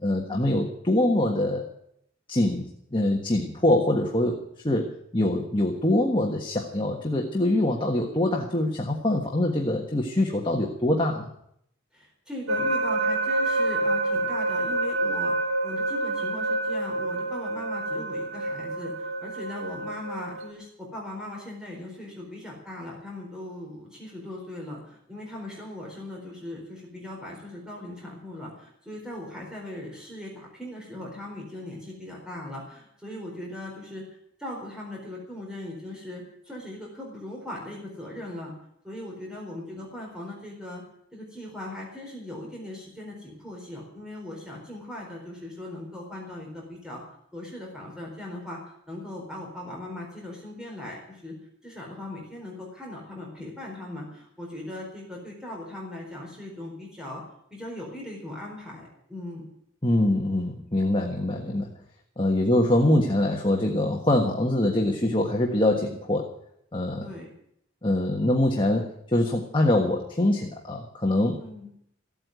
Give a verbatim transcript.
呃，咱们有多么的紧呃紧迫，或者说是有有多么的想要这个这个欲望到底有多大，就是想要换房的这个这个需求到底有多大呢？这个欲望还真是呃挺大的，因为我我的基本情况是这样，我的爸爸妈妈只有我一个孩子，而且呢，我妈妈就是我爸爸妈妈现在已经岁数比较大了，他们都七十多岁了，因为他们生我生的就是就是比较晚，算是高龄产妇了，所以在我还在为事业打拼的时候，他们已经年纪比较大了，所以我觉得就是照顾他们的这个重任已经是算是一个刻不容缓的一个责任了。所以我觉得我们这个换房的这个这个计划还真是有一点点时间的紧迫性，因为我想尽快的，就是说能够换到一个比较合适的房子，这样的话能够把我爸爸妈妈接到身边来，就是至少的话每天能够看到他们，陪伴他们，我觉得这个对照顾他们来讲是一种比较比较有利的一种安排。嗯。嗯嗯，明白明白明白。呃，也就是说，目前来说，这个换房子的这个需求还是比较紧迫的。呃对。呃，那目前就是从按照我听起来啊，可能嗯。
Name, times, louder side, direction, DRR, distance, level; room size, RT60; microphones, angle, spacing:
voice 1, 0.0-1.7 2.3-11.3 59.8-61.7 62.2-66.3 66.7-67.1 67.8-71.4, left 1 dB, 25° left, 1 dB, 1.5 m, -24 dB
voice 2, 11.9-34.0 34.4-38.5 38.8-40.8 41.1-47.0 47.3-51.3 51.6-57.2 57.5-59.5 62.4-62.7 67.0-67.3 71.4-71.7, left 1 dB, 5° right, -3 dB, 4.2 m, -39 dB
sound 1, 12.5-20.5, right 2 dB, 75° right, 2.0 m, -28 dB
15.5 x 8.9 x 9.3 m, 0.73 s
head